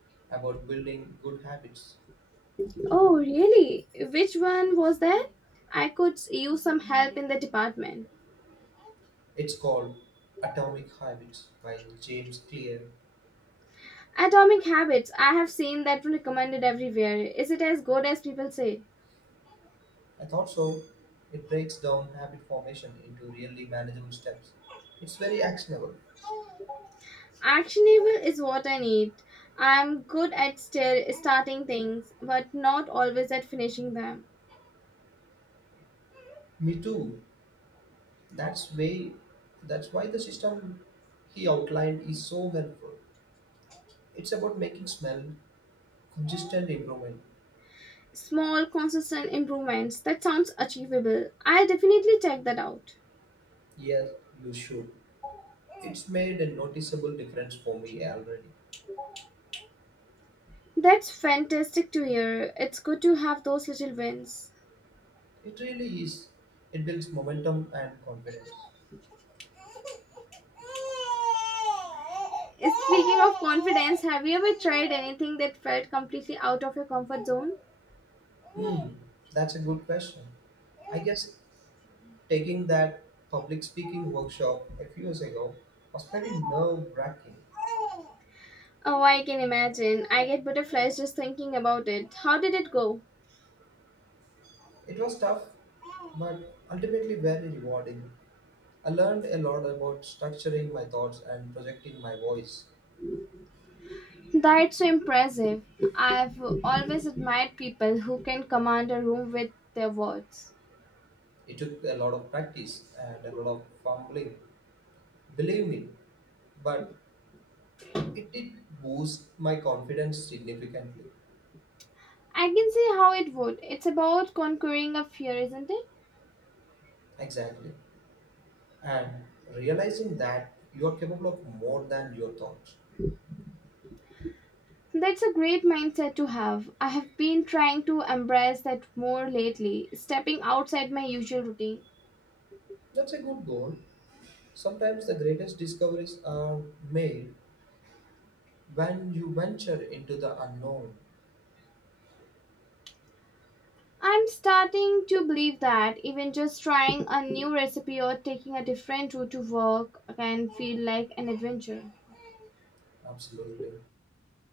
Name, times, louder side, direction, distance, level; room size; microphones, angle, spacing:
voice 1, 0.3-1.9 9.4-10.0 10.4-12.9 20.2-20.9 21.3-24.4 25.0-26.0 36.6-37.2 38.3-39.2 39.6-40.8 41.4-43.0 44.1-45.4 46.2-47.2 53.8-54.9 55.8-58.4 65.4-66.2 66.7-68.4 71.9-72.0 78.6-79.1 79.3-80.3 80.9-81.3 82.3-83.0 83.3-85.6 85.9-87.4 94.9-95.5 96.1-98.1 98.8-102.6 111.5-114.5 115.3-115.9 116.6-116.9 118.1-121.1 127.2-127.7 128.8-132.6 134.2-134.3 142.9-143.8 144.6-147.4 148.7-151.0 163.0-163.8, right 2 dB, 55° right, 0.9 m, -32 dB
voice 2, 2.6-5.3 5.7-8.0 13.8-18.8 25.4-25.5 26.2-34.2 36.3-36.4 46.3-46.4 47.7-52.8 55.2-55.9 59.0-59.2 59.5-59.6 60.8-64.4 68.5-68.7 69.6-70.0 70.6-77.6 78.5-78.8 80.8-81.0 86.3-86.6 87.6-88.1 88.4-88.5 88.8-93.0 95.8-96.1 103.0-103.3 103.8-109.5 109.8-110.4 117.8-118.2 122.3-125.8 133.0-133.1 134.9-141.8 154.0-159.8 160.2-161.9 162.2-162.4 163.6-163.7, right 1 dB, ahead, 0.4 m, -26 dB
4.1 x 2.3 x 2.2 m
head